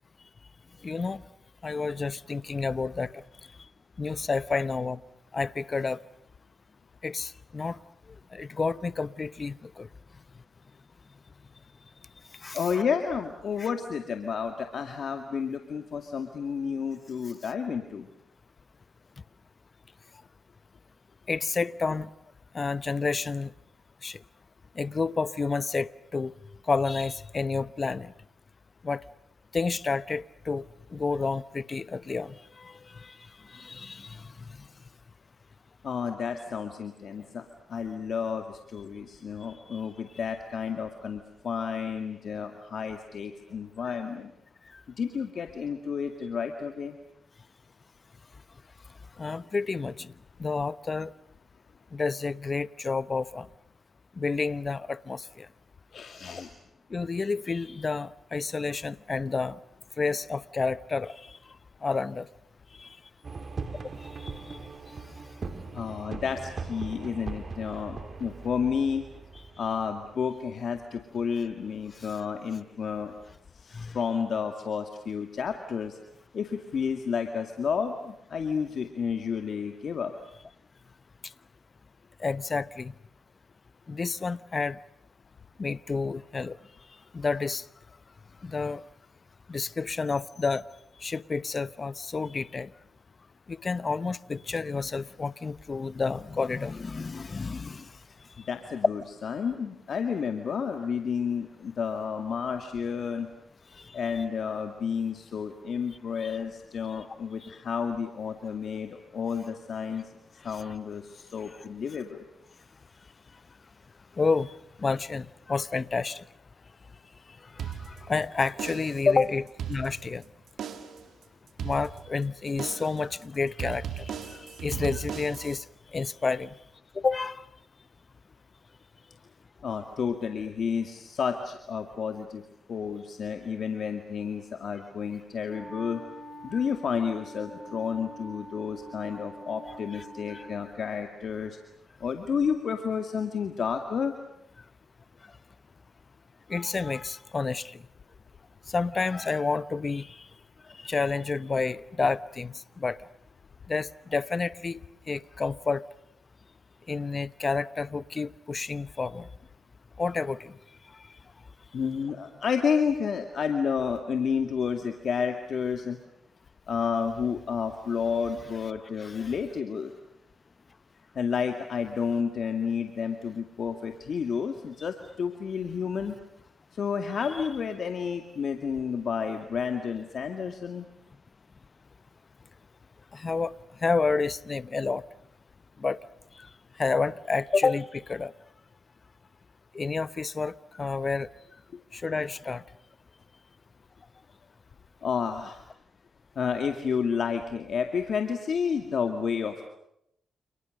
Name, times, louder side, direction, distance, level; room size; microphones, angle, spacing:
voice 1, 0.8-1.2 1.6-3.1 4.0-5.0 5.3-6.0 7.0-7.8 8.3-9.9 12.4-12.8 21.3-22.1 22.5-23.5 24.0-24.2 24.8-26.3 26.7-28.1 28.8-29.0 29.5-30.6 30.9-33.1 33.5-34.3 49.2-50.1 50.4-51.1 51.9-53.5 54.2-55.5 56.3-56.4 56.9-59.6 60.0-61.1 61.8-62.3 62.8-62.9 64.2-64.3 73.7-74.0 82.2-82.9 83.9-84.8 85.6-86.6 87.1-87.6 88.4-88.8 89.5-90.6 91.0-92.7 93.5-97.9 106.2-106.3 114.2-114.5 114.8-116.2 117.6-120.2 121.6-125.6 125.9-126.5 126.9-127.4 139.9-140.0 140.3-140.5 146.5-147.8 148.7-150.2 150.8-153.0 153.7-154.8 155.1-155.8 156.9-159.3 160.0-160.5 169.0-169.3 183.1-183.5 183.8-185.0 185.8-186.0 186.8-188.3 189.7-191.3 191.9-192.6, left 4 dB, 45° left, 1.0 m, -30 dB
voice 2, 12.5-18.1 35.8-44.3 45.0-47.0 55.9-56.5 65.7-69.0 69.6-73.1 73.5-76.0 76.3-80.1 98.5-103.3 103.9-110.1 110.4-112.2 129.6-132.4 132.7-136.0 136.4-141.6 142.0-144.1 161.7-166.0 166.7-169.9 171.1-176.1 176.7-180.9 195.0-195.6 196.4-199.7, left 6 dB, 65° left, 2.2 m, -31 dB
sound 1, 63.2-70.8, right 4 dB, 50° right, 3.4 m, -40 dB
sound 2, 117.6-118.2 118.6-119.1 119.5-120.2 120.6-121.1 121.6-122.2 122.6-123.1 123.6-125.6, right 8 dB, 80° right, 2.3 m, -37 dB
Wind instrument woodwind instrument, 135.4-140.8, right 1 dB, 5° right, 6.5 m, -45 dB
29.5 x 29.0 x 6.7 m
supercardioid pair, 55°, 0 cm